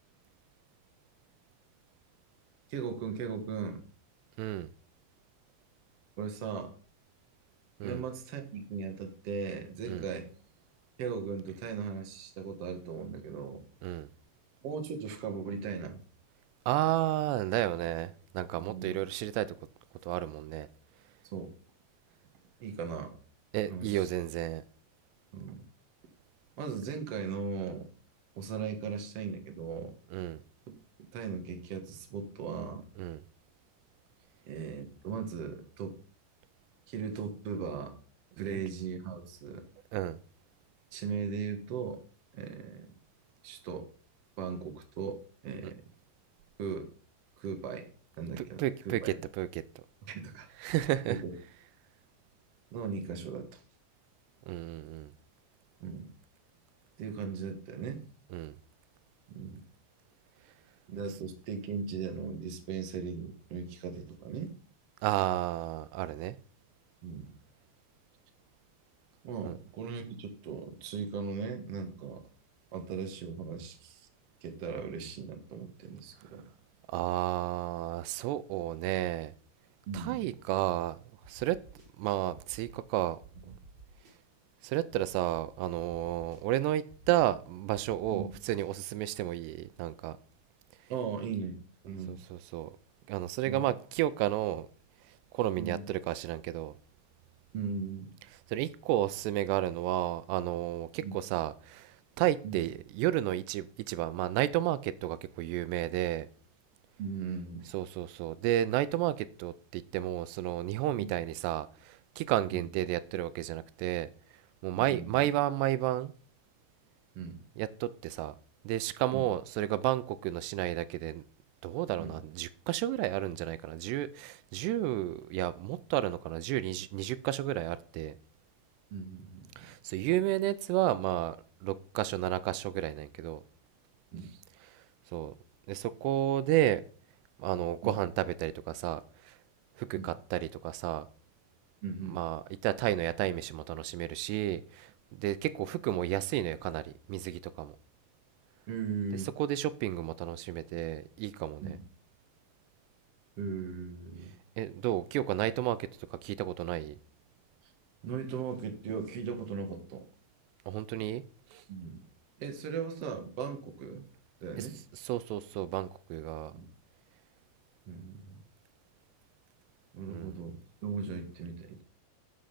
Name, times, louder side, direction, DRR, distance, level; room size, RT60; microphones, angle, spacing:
voice 1, 2.7-3.8 6.2-6.8 7.8-10.3 11.0-13.7 14.6-16.0 18.6-18.9 21.3-21.5 22.6-23.1 23.7-24.1 25.3-25.6 26.6-27.9 28.4-29.9 31.0-32.9 34.5-36.0 36.9-37.9 38.4-39.6 40.9-42.0 42.3-42.9 43.4-43.9 44.4-45.8 46.6-46.9 47.4-47.9 48.2-49.2 50.1-50.7 51.1-51.3 52.7-53.6 55.8-56.1 57.0-58.0 59.3-59.6 60.9-64.5 67.0-67.3 69.2-72.2 72.7-74.0 74.4-76.5 79.9-80.3 83.5-83.6 88.1-88.3 90.9-92.2 93.5-93.7 95.6-95.9 97.5-98.1 101.0-101.1 102.4-102.6 107.0-107.7 111.0-111.1 112.5-112.7 114.8-115.2 117.2-117.4 119.1-119.3 122.0-122.2 128.9-129.5 134.1-134.3 137.8-138.0 139.9-140.1 141.8-142.2 148.7-149.3 151.6-151.8 153.4-154.3 158.0-160.1 161.7-162.0 162.4-164.1 164.4-164.8 166.5-166.7 167.9-168.3 169.9-171.8, right 6 dB, 55° right, 6 dB, 1.8 m, -38 dB
voice 2, 4.4-4.7 7.8-8.0 9.9-10.1 13.8-14.1 16.7-19.5 20.0-20.7 23.5-24.6 30.1-30.4 33.0-33.2 38.4-38.6 39.9-40.2 48.4-49.6 50.6-51.2 54.5-55.1 58.3-58.6 65.0-66.4 69.4-69.5 76.9-79.3 79.9-81.0 81.3-81.6 82.0-83.2 84.6-90.2 92.1-92.7 93.1-94.7 95.3-96.7 98.5-101.9 102.2-106.3 107.7-114.1 114.6-116.1 117.6-118.4 118.7-121.2 121.6-128.1 129.6-131.4 131.6-133.4 135.1-135.3 135.7-136.8 137.4-139.0 139.3-139.4 139.8-141.1 142.1-144.9 145.2-147.7 149.4-151.8 154.6-155.8 156.2-157.0 160.7-161.2 161.5-161.6 164.6-164.7 165.0-166.5 170.1-170.4, right 14 dB, 90° right, 15 dB, 2.8 m, -32 dB
sound 1, 81.2-81.9 82.4-82.7 83.2-84.1 84.9-85.0 85.3-85.4 85.7-86.4 86.9-87.3 87.7-88.7, right 3 dB, 35° right, 3.0 m, -53 dB
10.5 x 6.5 x 5.8 m, 0.42 s
omnidirectional pair, 4.7 m